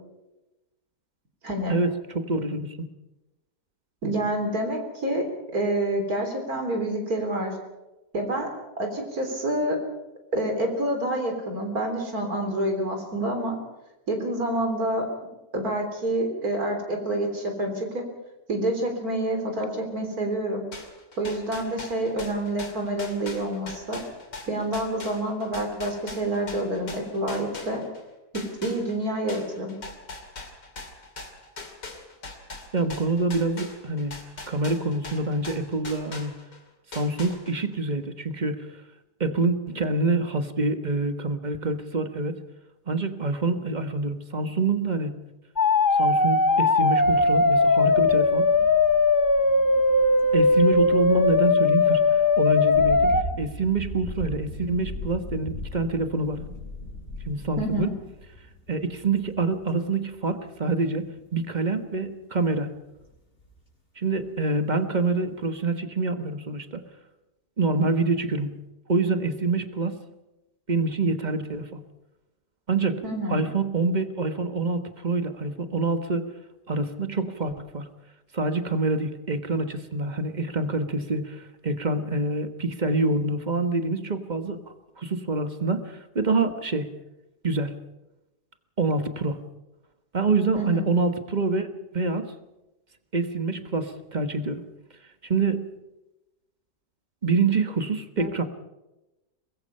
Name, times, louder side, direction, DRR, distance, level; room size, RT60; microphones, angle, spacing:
voice 1, 1.4-1.8 4.0-5.3 5.5-7.5 8.1-8.5 8.8-9.8 10.3-13.6 14.1-15.1 15.5-18.0 18.5-20.7 21.2-24.0 24.5-27.8 28.6-29.8 57.6-57.9 73.0-73.4 90.6-90.9 98.2-98.5, right 1 dB, 60° right, 4 dB, 4.0 m, -28 dB
voice 2, 2.1-2.9 32.7-34.1 34.5-36.3 36.9-38.6 39.2-42.4 42.9-45.1 45.9-48.5 50.3-56.4 57.2-57.9 58.7-61.0 61.3-62.7 64.0-66.8 67.6-68.5 68.9-70.0 70.7-71.8 72.7-73.0 73.3-76.2 76.7-77.9 78.3-84.6 85.0-86.9 87.4-87.7 88.8-89.4 90.1-92.3 93.1-94.6 95.2-95.7 97.2-98.4, right 3 dB, 30° right, 8 dB, 1.3 m, -26 dB
sound 1, 20.7-28.0 28.3-36.6 36.9-37.7, left 4 dB, 85° left, 3.4 m, -40 dB
sound 2, 45.6-53.2, left 3 dB, 35° left, 0.3 m, -20 dB
sound 3, 47.0-60.7 61.0-62.0 62.4-63.1 63.4-63.6 64.1-64.2, left 1 dB, 50° left, 6.9 m, -40 dB
24.0 x 20.5 x 5.6 m, 1.0 s
omnidirectional pair, 1.8 m